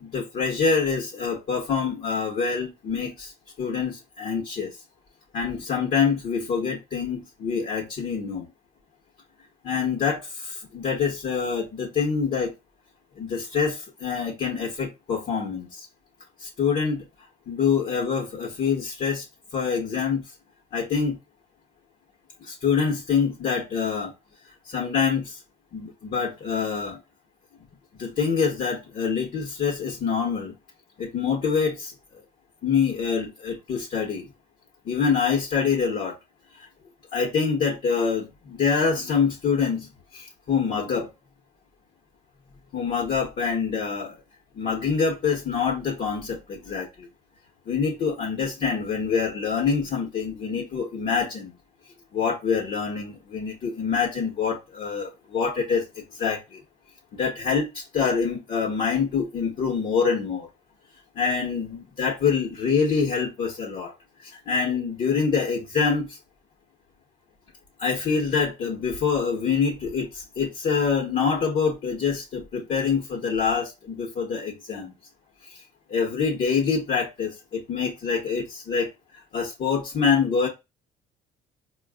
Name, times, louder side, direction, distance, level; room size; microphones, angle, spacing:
voice 1, 0.0-3.3 3.6-4.7 5.3-8.5 9.6-12.5 13.2-15.9 16.4-17.0 17.5-19.2 19.5-20.2 20.7-21.2 22.4-24.1 24.7-25.4 25.7-27.0 27.9-30.5 31.0-31.9 32.6-34.3 34.8-36.2 36.6-36.7 37.1-41.1 42.7-44.1 44.5-47.1 47.7-51.5 52.1-55.8 56.1-56.6 57.1-60.5 61.1-63.9 64.2-66.2 67.8-74.9 75.5-75.6 75.9-78.9 79.3-80.5, left 6 dB, 55° left, 1.1 m, -25 dB
4.5 x 2.4 x 2.3 m
supercardioid pair, 75°, 17 cm